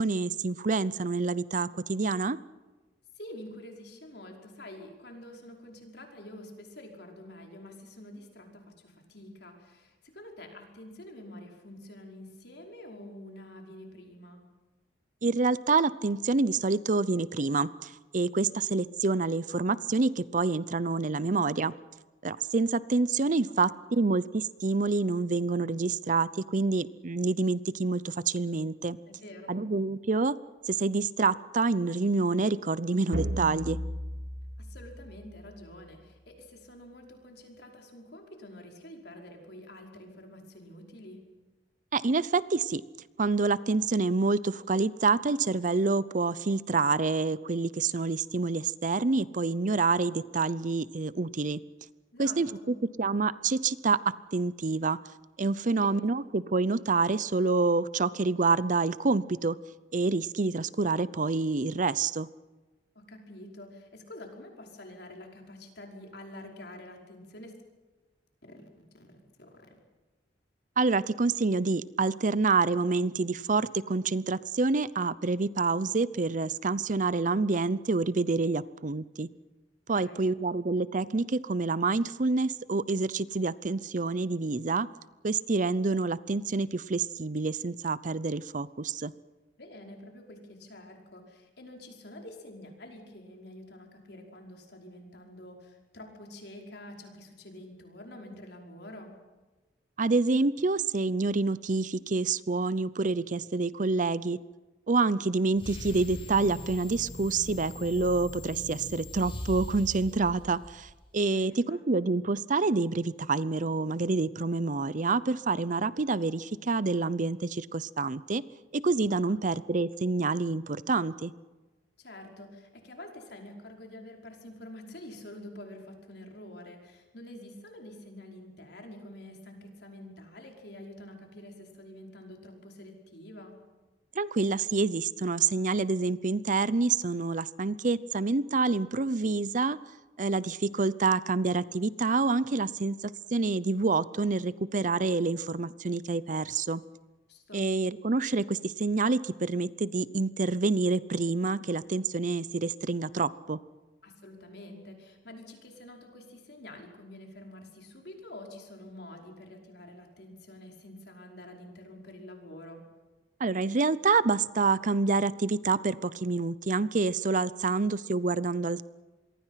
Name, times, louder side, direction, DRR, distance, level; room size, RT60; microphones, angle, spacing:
voice 1, 0.0-2.4 15.2-21.7 22.2-29.0 29.5-30.4 30.7-33.8 41.9-42.8 43.2-51.6 52.2-55.0 55.4-59.6 59.9-62.3 70.8-79.3 79.9-84.9 85.2-89.1 100.0-104.4 104.9-118.4 118.7-121.3 134.2-139.8 140.2-146.8 147.5-153.6 163.4-168.8, right 3 dB, 45° right, 18 dB, 0.7 m, -27 dB
voice 2, 3.2-14.4 23.5-23.6 24.0-24.1 29.1-29.6 34.6-41.3 52.1-52.8 55.6-56.0 63.0-67.5 68.5-68.7 68.9-69.7 79.9-80.3 89.6-99.2 111.3-111.8 119.3-119.4 122.0-133.6 147.3-147.7 154.0-162.9, left 1 dB, 65° left, 2 dB, 5.2 m, -47 dB
sound 1, 33.1-35.7, equal, 85° right, 2.4 m, -35 dB
Strange teleport sound, 105.6-111.0, left 1 dB, 30° left, 7.6 m, -41 dB
26.5 x 22.5 x 5.8 m, 1.2 s
head